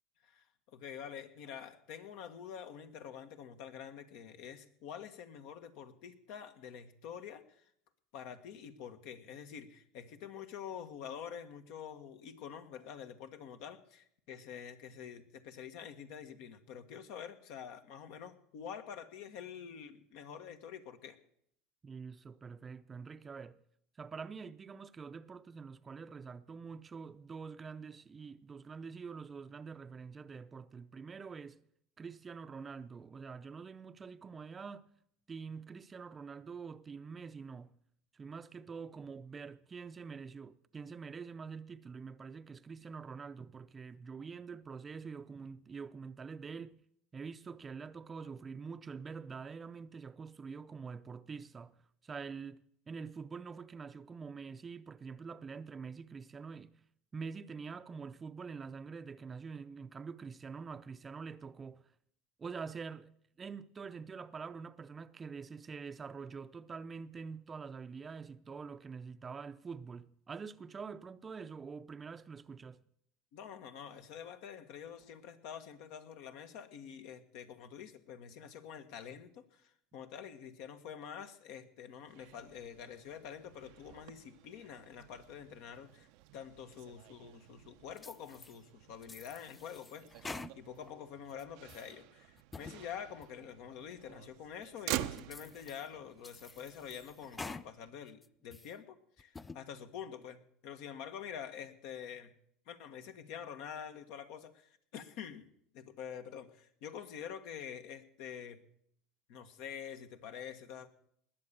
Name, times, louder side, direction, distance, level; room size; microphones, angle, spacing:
voice 1, 0.2-7.7 8.1-21.2 73.3-86.1 86.3-102.3 102.7-108.6 109.3-110.9, left 8 dB, 70° left, 1.4 m, -47 dB
voice 2, 21.8-23.6 24.0-31.6 32.0-34.9 35.3-37.7 38.1-46.8 47.1-56.8 57.1-61.9 62.4-63.1 63.4-72.8, right 5 dB, 25° right, 0.6 m, -46 dB
Motor vehicle (road), 82.1-97.9, right 17 dB, 70° right, 0.6 m, -48 dB
sound 1, 88.0-88.6 89.0-90.9 91.3-91.9 92.4-92.8 93.2-93.3 93.9-94.0 94.6-94.7 95.2-95.9 96.2-97.7 98.1-98.7 99.2-99.6, left 3 dB, 20° left, 0.4 m, -48 dB
20.0 x 7.4 x 6.8 m
hypercardioid pair, 95°, 0 cm